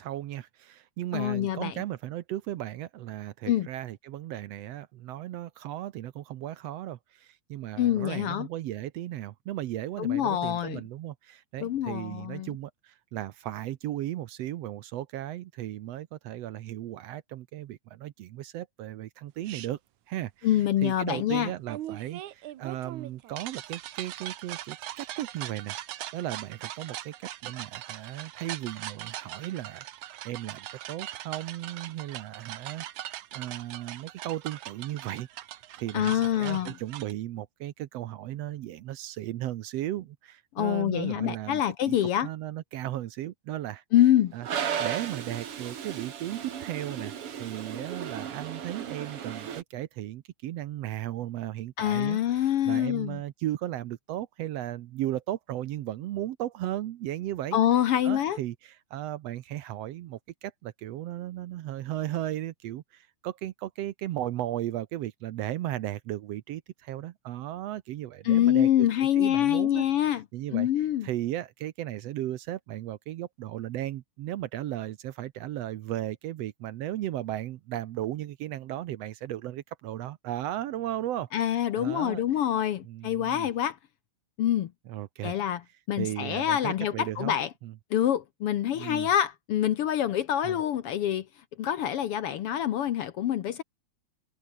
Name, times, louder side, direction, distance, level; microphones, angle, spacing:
voice 1, 0.0-19.8 20.1-22.2 22.6-25.8 26.1-29.9 30.3-44.5 44.8-69.9 70.3-70.7 71.0-82.4 82.8-83.5 84.9-85.4 85.7-87.8 88.7-89.1 90.4-90.6, right 13 dB, 70° right, 1.8 m, -36 dB
voice 2, 1.1-1.7 3.5-3.7 7.8-8.5 10.0-10.8 11.6-12.5 20.4-21.5 35.9-36.7 40.5-42.3 43.9-44.3 51.8-53.2 57.5-58.4 68.2-70.2 70.5-71.1 81.3-83.8 84.4-84.7 85.2-85.6 85.9-87.5 87.9-91.2 91.6-93.6, left 11 dB, 65° left, 1.6 m, -26 dB
sound 1, 19.4-19.7 21.7-37.1, right 13 dB, 85° right, 2.6 m, -41 dB
Toilet flush, 44.4-49.6, right 8 dB, 55° right, 2.6 m, -35 dB
omnidirectional pair, 3.3 m